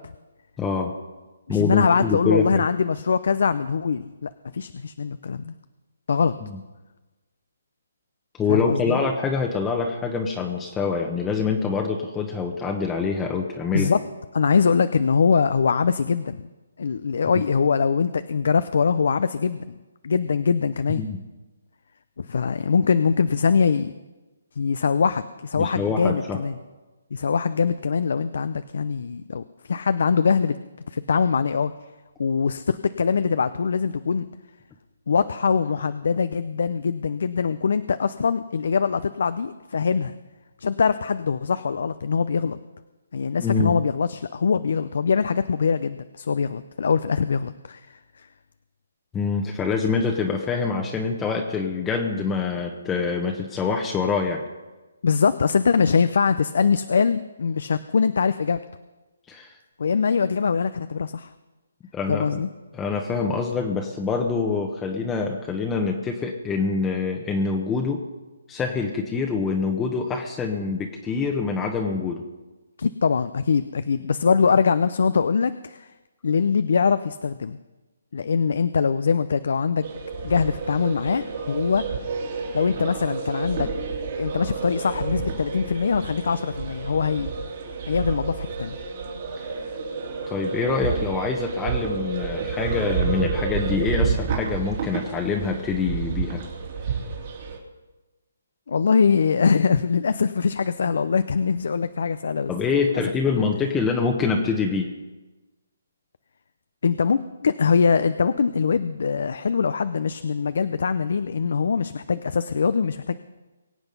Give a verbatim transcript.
اه. مش ان انا هبعت له وموضوع اقول له كل والله انا حاجه. عندي مشروع كذا اعمله لي، لا مفيش مفيش منه الكلام ده، ده غلط. مم. فاهم ولو طلع قصدي؟ لك حاجه هيطلع لك حاجه مش على المستوى، يعني لازم انت برضو تاخدها وتعدل عليها او تعملها. بالظبط، انا عايز اقول لك ان هو هو عبثي جدا. الاي اي هو لو انت انجرفت وراه هو عبثي جدا جدا جدا كمان. مم. فممكن ممكن في ثانيه ي- يسوحك يسوحك يسوحك، جامد صح. كمان. يسوحك جامد كمان لو انت عندك، يعني لو في حد عنده جهل بت- في التعامل مع الاي اي. وصيغه الكلام اللي تبعته له لازم تكون واضحه ومحدده جدا جدا جدا، ونكون انت اصلا الاجابه اللي هتطلع دي فاهمها، عشان تعرف تحدد هو صح ولا غلط، ان هو بيغلط. يعني الناس فاكره ان هو ما مم. بيغلطش، لا هو بيغلط، هو بيعمل حاجات مبهره جدا، بس هو بيغلط في الاول في الاخر بيغلط. مم. فلازم انت تبقى فاهم عشان انت وقت الجد ما ت... ما تتسوحش وراه يعني. بالظبط، اصل انت مش هينفع تسالني سؤال مش هتكون انت عارف اجابته، ويا اما اي اجابه هقولها لك هتعتبرها صح. فاهم انا قصدي؟ انا فاهم قصدك، بس برضو خلينا خلينا نتفق ان ان وجوده سهل كتير، وان وجوده احسن بكتير من عدم وجوده. اكيد طبعا، اكيد اكيد، بس برضو ارجع لنفس النقطه اقول لك للي بيعرف يستخدمه. لان انت لو زي ما قلت لك لو عندك جهل في التعامل معاه، هو لو انت مثلا كان عندك، انت ماشي في طريق صح بنسبه ثلاثين في المية وهتخليك عشرة في المية، هو هي هياخد الموضوع في حته ثانيه. طيب ايه رأيك لو عايز اتعلم حاجة من الحاجات دي، ايه اسهل حاجة ممكن اتعلمها ابتدي بيها؟ والله للاسف مفيش حاجه سهله، والله كان نفسي اقول لك في حاجه سهله طب بس ايه للاسف. الترتيب المنطقي اللي انا ممكن ابتدي بيه؟ انت ممكن هي انت ممكن الويب آه، حلو لو حد مش من المجال بتاعنا، ليه؟ لان هو مش محتاج اساس رياضي ومش محتاج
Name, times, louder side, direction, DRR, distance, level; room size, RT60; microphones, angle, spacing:
voice 1, 0.6-0.9 1.5-2.6 6.5-6.6 8.3-13.9 20.9-21.2 25.6-26.4 43.4-43.8 49.1-54.4 59.3-59.5 61.9-62.4 62.7-68.0 68.5-72.2 90.3-96.4 102.5-104.9, left 5 dB, 10° left, 1 dB, 1.1 m, -25 dB
voice 2, 1.5-5.5 6.1-6.3 8.5-9.0 13.7-14.0 14.3-16.5 16.8-19.8 20.0-21.0 22.2-23.9 24.6-26.6 27.1-30.6 30.9-31.7 32.2-34.3 35.1-40.1 40.6-42.6 43.1-47.8 48.2-48.3 55.0-58.6 59.8-61.3 62.1-62.5 72.8-75.9 76.2-77.6 78.1-79.9 80.2-81.8 82.5-83.7 84.2-87.3 87.9-88.8 98.7-102.9 103.4-103.5 106.8-113.2, left 5 dB, 65° left, 12 dB, 0.5 m, -22 dB
sound 1, 79.8-97.6, right 5 dB, 45° right, 3.0 m, -30 dB
23.0 x 8.0 x 5.3 m, 1.2 s
hypercardioid pair, 155°, 0 cm